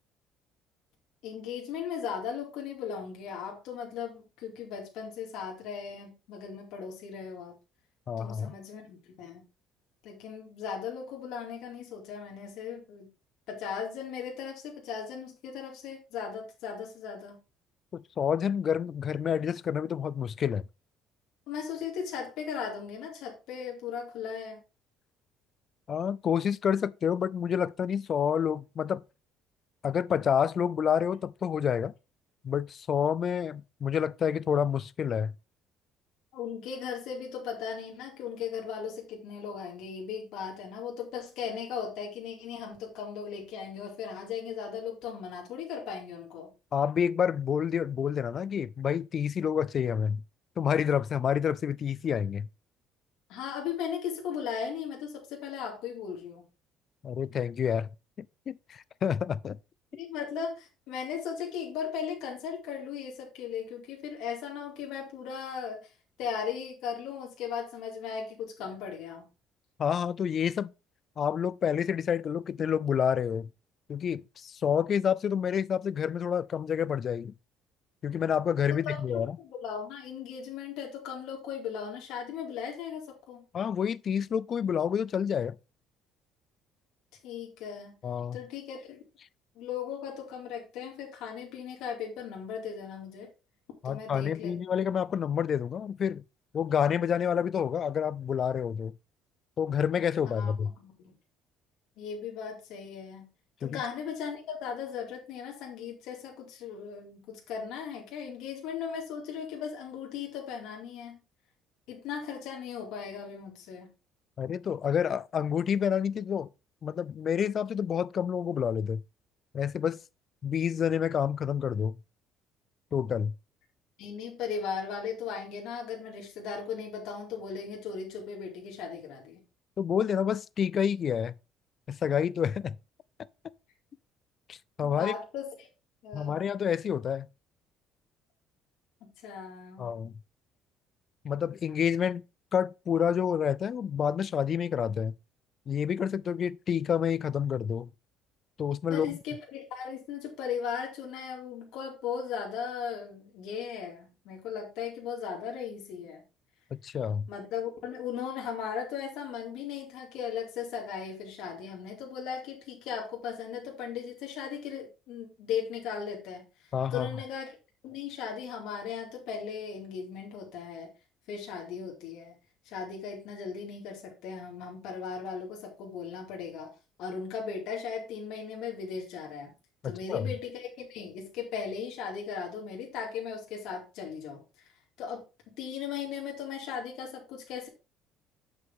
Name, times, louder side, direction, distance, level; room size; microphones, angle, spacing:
voice 1, 1.2-7.6 8.2-9.4 10.0-13.1 13.5-17.4 21.5-24.6 36.3-46.5 53.3-56.5 59.9-65.9 66.2-69.3 78.8-83.4 87.2-88.0 88.3-89.0 89.5-93.3 93.8-94.8 100.4-101.2 102.0-103.3 103.6-111.2 111.9-113.9 124.0-129.4 134.8-135.7 136.0-136.4 139.2-139.9 148.9-156.2 157.3-166.4 166.9-167.5 167.8-170.9 171.3-172.4 172.6-176.7 177.0-179.5 179.8-184.4 185.0-185.2 185.6-187.7, left 7 dB, 70° left, 2.5 m, -37 dB
voice 2, 8.1-8.5 17.9-20.6 25.9-29.0 29.8-31.9 32.4-35.3 46.7-50.2 50.6-52.5 57.0-57.9 58.2-59.6 69.8-70.7 71.2-73.5 73.9-77.3 78.0-79.3 83.5-85.6 88.0-88.4 93.8-96.2 96.5-98.9 99.6-100.7 103.6-103.8 114.4-116.5 116.8-119.0 119.5-120.0 120.4-121.9 122.9-123.3 129.8-131.3 131.9-132.8 134.5-135.1 136.1-137.3 139.8-140.1 141.2-142.2 142.5-145.1 145.7-147.9 148.6-149.1 156.7-157.3 166.7-167.1 179.8-180.3, left 8 dB, 35° left, 0.3 m, -28 dB
7.8 x 5.8 x 3.7 m
cardioid pair, 165°, 0 cm